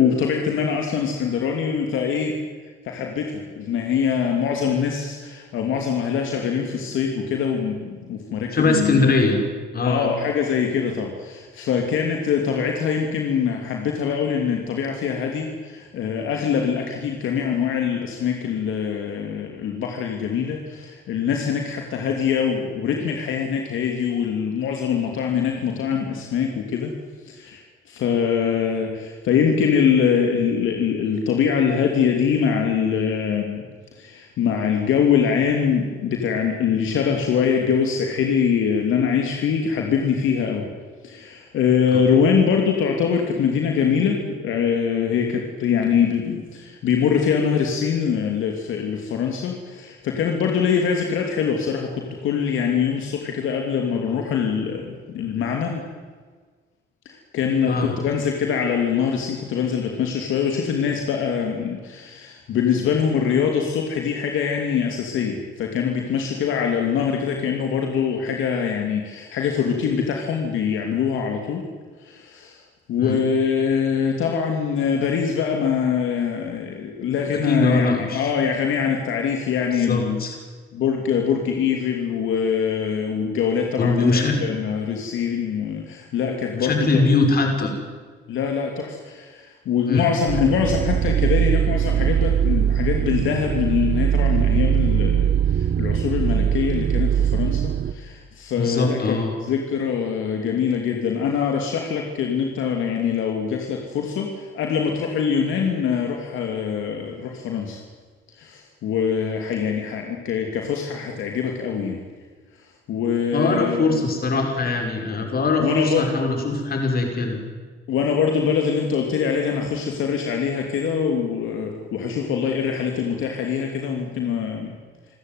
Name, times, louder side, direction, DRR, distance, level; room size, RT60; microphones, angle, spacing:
voice 1, 0.0-2.3 2.8-9.2 9.8-26.9 27.2-27.6 27.9-33.6 34.0-40.6 41.0-55.8 57.0-71.6 72.0-72.6 72.9-80.2 80.7-87.0 88.3-99.2 99.4-107.8 108.4-112.0 112.9-114.0 115.6-116.1 117.9-124.7, left 7 dB, 80° left, 2 dB, 2.9 m, -23 dB
voice 2, 8.5-9.4 9.7-10.1 41.9-42.0 57.7-58.0 73.0-73.2 77.3-78.3 79.7-80.4 83.8-84.4 86.5-87.8 89.9-90.1 98.6-99.3 113.3-117.4, left 3 dB, 50° left, 3 dB, 6.1 m, -21 dB
sound 1, 90.3-97.9, right 9 dB, 55° right, 1.1 m, -21 dB
28.0 x 14.0 x 9.5 m, 1.5 s
cardioid pair, 90°, 20 cm